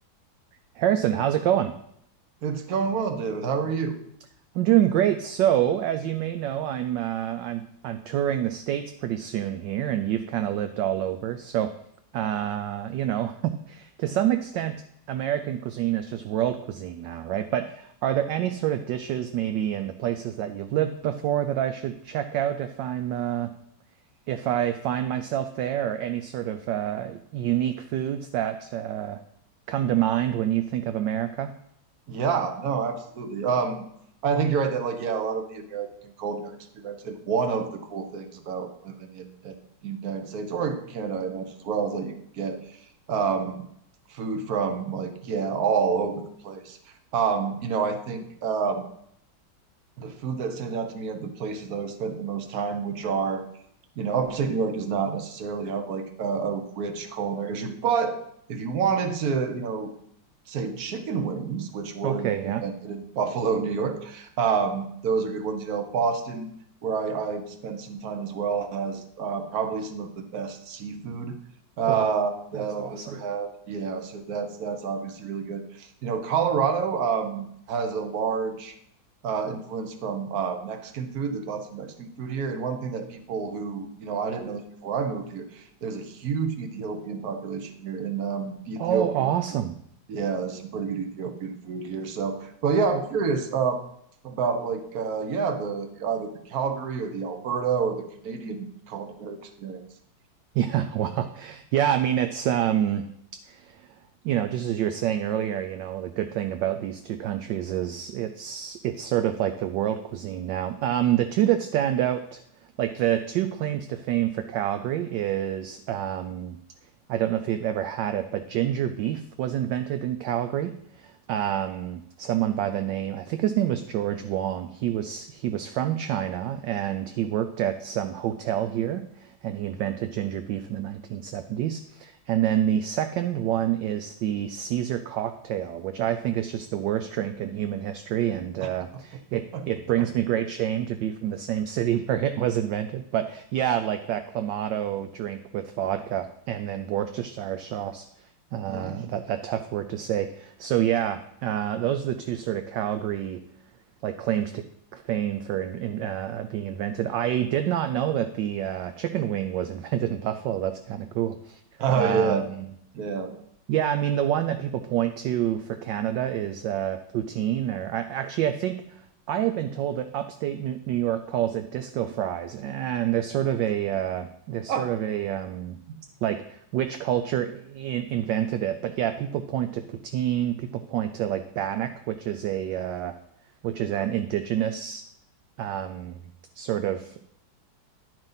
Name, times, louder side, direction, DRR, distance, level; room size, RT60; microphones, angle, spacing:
voice 1, 0.8-1.7 4.5-11.7 12.1-14.8 15.1-23.5 24.3-29.2 29.7-31.5 62.0-62.6 71.9-72.1 72.5-73.2 88.8-89.8 100.5-103.1 103.5-103.8 104.2-112.4 112.8-116.6 117.1-148.0 148.5-153.4 154.0-154.6 154.9-161.6 161.9-162.7 163.7-169.0 169.3-175.8 176.2-183.1 183.6-185.0 185.6-186.2 186.6-187.2, right 11 dB, 75° right, 9 dB, 1.2 m, -27 dB
voice 2, 2.4-4.0 32.1-33.8 34.2-39.5 39.8-42.8 43.1-43.6 44.1-46.8 47.1-48.8 50.0-53.4 54.0-58.2 58.5-59.9 60.5-66.5 66.8-71.4 71.8-78.7 79.2-89.6 90.1-93.8 94.2-99.8 138.6-138.7 139.5-139.7 140.0-140.1 148.7-149.0 161.8-162.4 162.9-163.3 174.7-174.9 175.9-176.0, right 6 dB, 55° right, 7 dB, 1.3 m, -28 dB
10.5 x 5.3 x 5.5 m, 0.71 s
omnidirectional pair, 2.1 m